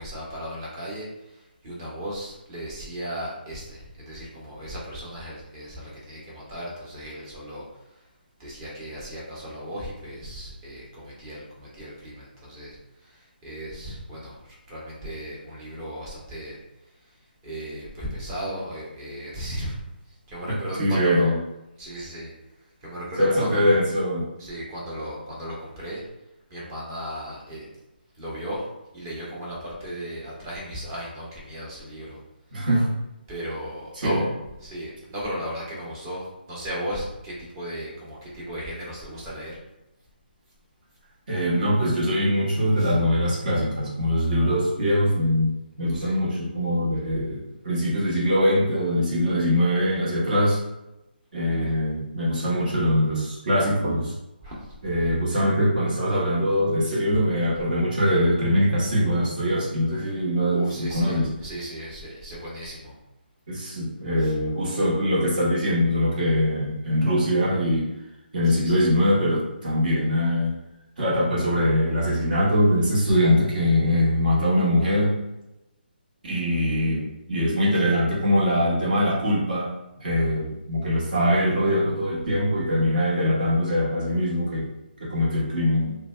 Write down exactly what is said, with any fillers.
estaba parado en la calle y una voz le decía este, es decir, como esa persona es a la que tiene que matar. Entonces él solo decía que hacía caso a la voz y pues eh, cometía, cometía el crimen. Entonces es, bueno, realmente un libro bastante eh, pues pesado, eh, es decir, yo me recuerdo sí, cuando, no. sí, sí, yo me recuerdo cuando, sí, cuando, lo, cuando lo compré, mi hermana eh, lo vio y leyó como en la parte de atrás y me dice, ay no, qué miedo ese libro, pero sí. no, sí, no, pero la verdad que me gustó. No sé a vos, ¿qué tipo de, como qué tipo de géneros te gusta leer? Eh, no, pues yo soy mucho de las novelas clásicas, como los libros viejos, me, me gustan mucho, como de principios del siglo veinte o del siglo diecinueve hacia atrás. Eh, me gustan mucho los, los clásicos. Eh, justamente cuando estabas hablando de este libro me acordé mucho de Crimen y Castigo de Dostoyevski, no sé si lo has sí, sí, sí, sí, sí, es buenísimo. Es eh, justo lo que estás diciendo, solo que en Rusia y, y en el siglo diecinueve, pero también eh, trata pues sobre el asesinato de ese estudiante que eh, mata a una mujer y, y es muy interesante como la, el tema de la culpa, eh, como que lo está él rodeando todo el tiempo y termina delatándose a sí mismo que, que cometió el crimen.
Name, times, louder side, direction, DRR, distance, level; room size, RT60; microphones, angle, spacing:
voice 1, 0.0-8.1 8.4-19.8 20.0-21.3 21.8-22.3 22.6-23.8 24.4-26.0 26.5-27.7 28.1-28.6 28.9-32.2 32.5-32.6 33.3-34.3 34.6-39.6 42.8-42.9 46.0-46.1 48.1-48.2 54.4-54.8 56.8-57.0 60.5-63.0 64.2-64.3 68.4-68.8 73.1-73.3, equal, 25° right, -6 dB, 1.1 m, -36 dB
voice 2, 20.8-21.4 23.2-24.3 32.5-32.9 34.0-34.2 41.3-50.6 51.3-54.1 54.8-61.3 63.5-67.9 68.3-70.5 71.0-75.2 76.2-79.7 80.0-84.7 85.0-86.0, equal, 50° right, -5 dB, 1.2 m, -22 dB
2.6 x 2.2 x 3.2 m, 0.94 s
figure-of-eight pair, 155°, 6 cm